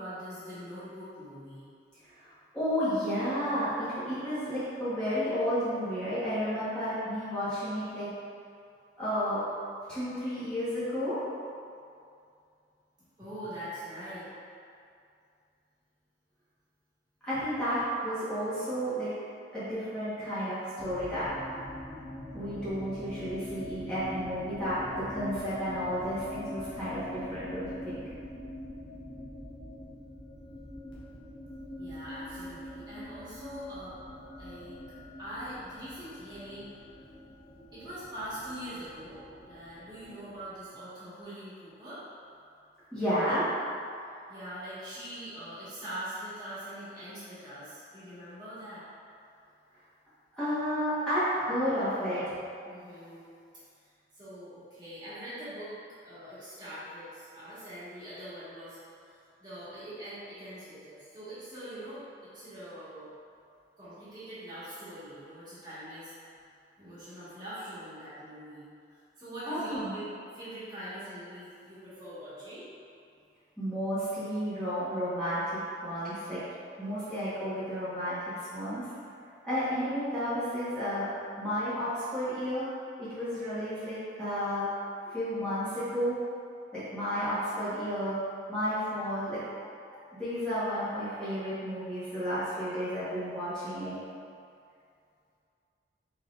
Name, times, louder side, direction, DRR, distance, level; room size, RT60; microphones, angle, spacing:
voice 1, 0.0-1.6 13.2-14.2 31.8-34.0 34.4-34.8 35.2-36.8 37.4-42.0 43.2-43.4 44.3-48.8 52.6-53.2 54.1-55.7 56.1-62.0 62.3-63.1 63.8-66.1 66.8-70.1 70.3-72.7, equal, 25° right, -13 dB, 1.4 m, -43 dB
voice 2, 2.2-8.1 9.0-9.5 9.9-11.2 17.2-19.1 19.5-21.3 22.3-28.0 42.9-43.4 50.4-52.4 69.5-69.9 73.6-76.4 76.8-78.8 79.4-81.1 81.4-82.7 83.0-84.7 85.0-86.2 86.7-88.2 88.5-89.4 90.1-93.9, equal, 5° left, -16 dB, 1.1 m, -32 dB
sound 1, 20.8-40.6, left 1 dB, 85° left, 1.3 m, -43 dB
4.4 x 4.1 x 2.4 m, 2.4 s
head